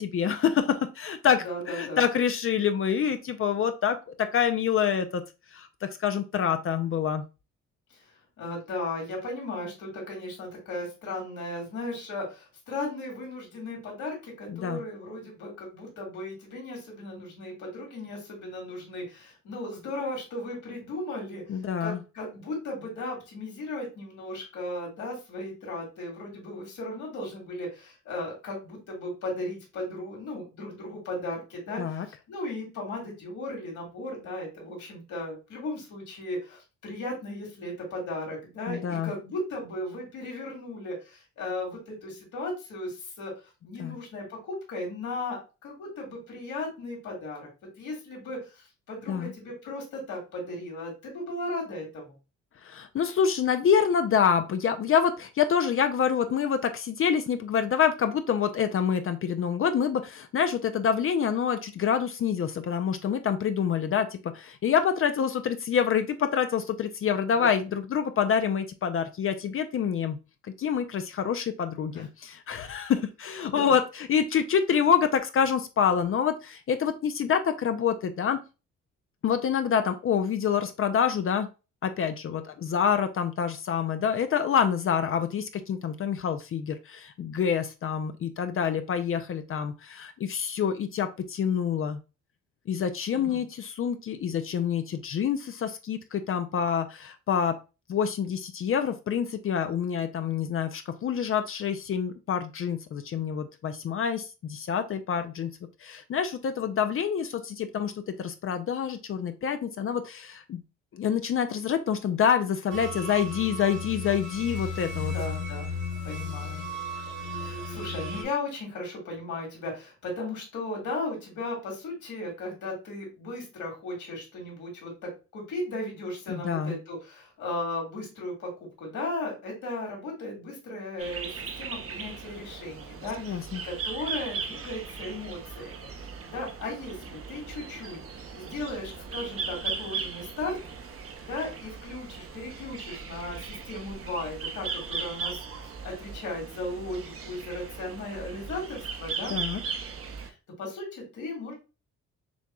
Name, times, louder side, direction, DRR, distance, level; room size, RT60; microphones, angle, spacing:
voice 1, 0.0-5.2 5.5-7.2 14.5-14.8 21.5-22.0 31.8-32.1 38.7-39.1 43.8-44.0 49.1-49.3 52.6-70.2 70.6-78.4 79.2-81.5 81.8-92.0 92.7-97.6 97.9-110.6 110.9-115.1 126.3-126.8 133.2-133.6 149.3-149.6, left 7 dB, 45° left, 9 dB, 0.5 m, -27 dB
voice 2, 1.4-2.0 7.9-8.1 8.4-21.4 21.8-43.3 43.6-47.5 47.8-52.1 67.4-67.5 71.9-72.1 73.5-73.7 93.1-93.4 115.0-115.7 116.0-116.6 117.3-128.5 128.8-131.3 131.6-140.6 141.3-145.4 145.6-149.3 150.2-151.5, left 2 dB, 80° left, -2 dB, 2.3 m, -36 dB
sound 1, 112.7-118.2, left 2 dB, 85° right, 2.2 m, -35 dB
sound 2, 131.0-150.3, right 5 dB, 50° right, 0.9 m, -38 dB
6.1 x 3.0 x 2.3 m, 0.30 s
cardioid pair, 90°, 30 cm